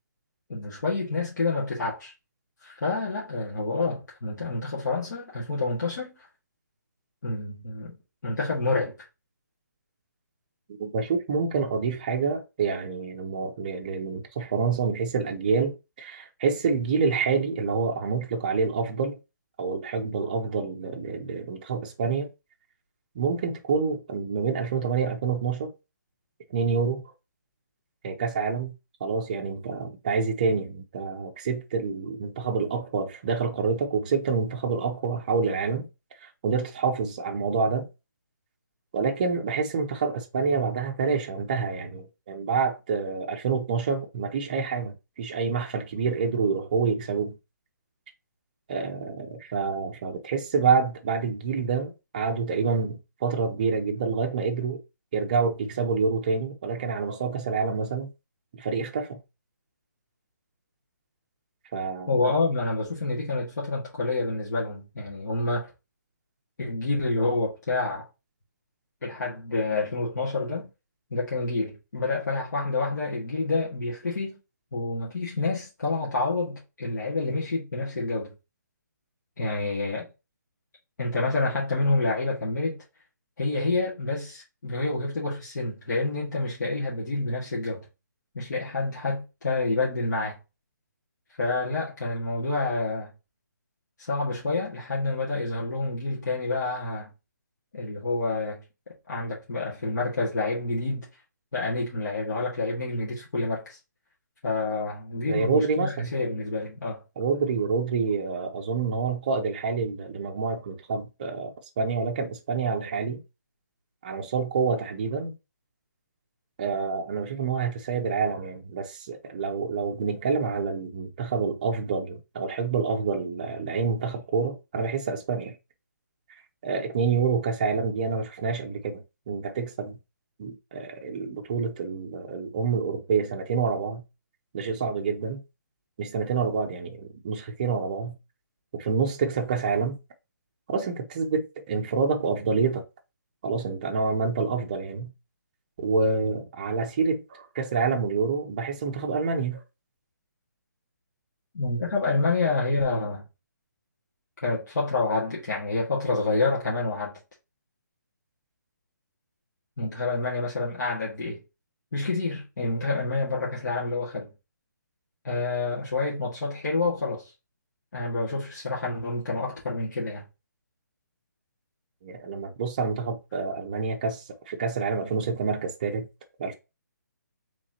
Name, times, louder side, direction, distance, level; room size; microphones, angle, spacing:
voice 1, 0.5-2.1 2.6-6.1 7.2-8.0 8.2-8.9 62.1-65.7 66.6-68.1 69.0-70.7 71.1-74.4 74.7-78.3 79.4-80.1 81.0-82.8 83.4-87.9 88.3-90.4 91.4-93.1 94.1-97.1 97.7-98.6 99.1-101.1 101.5-103.8 104.4-107.0 151.5-153.2 154.4-157.2 159.8-161.4 161.9-164.3 165.2-167.3 167.9-170.2, left 3 dB, 65° left, 1.7 m, -28 dB
voice 2, 10.8-19.2 19.6-22.3 23.2-25.7 26.5-27.0 28.0-28.7 29.0-35.9 36.2-37.9 38.9-47.4 48.7-54.8 55.1-58.1 58.6-59.2 61.7-62.2 105.2-106.1 107.2-113.2 114.0-115.3 116.6-125.6 126.6-130.0 130.4-134.0 134.5-135.4 136.0-138.1 138.7-140.0 140.7-142.8 143.4-145.1 145.8-149.6 172.0-176.1 176.4-176.5, right 5 dB, 25° right, 0.5 m, -27 dB
4.0 x 3.2 x 2.8 m
hypercardioid pair, 170°, 10 cm